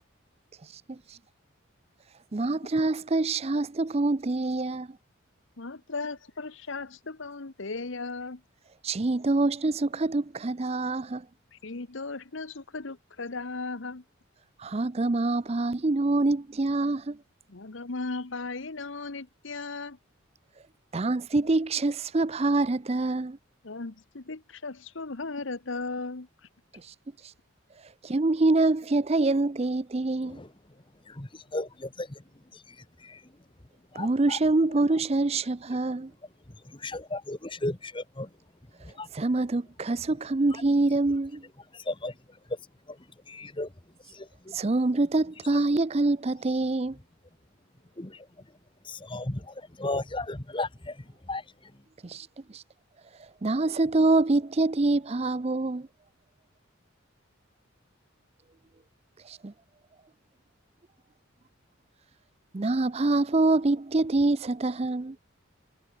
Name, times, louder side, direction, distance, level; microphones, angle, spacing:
voice 1, 0.7-1.2 2.3-4.9 8.8-11.3 14.6-17.2 20.9-23.4 26.8-26.9 27.2-27.3 28.0-30.4 33.9-36.1 39.1-41.4 44.5-47.0 52.0-52.6 53.4-55.9 59.2-59.5 62.5-65.2, right 2 dB, 30° right, 0.5 m, -25 dB
voice 2, 5.6-8.4 11.5-14.0 17.5-20.0 23.6-26.3, left 3 dB, 65° left, 1.1 m, -36 dB
voice 3, 31.0-32.2 32.5-33.3 33.9-34.4 36.6-38.3 38.8-39.1 40.5-40.6 41.7-42.6 42.9-43.7 44.0-44.6 48.0-48.5 48.8-51.8, left 2 dB, 25° left, 1.3 m, -36 dB
head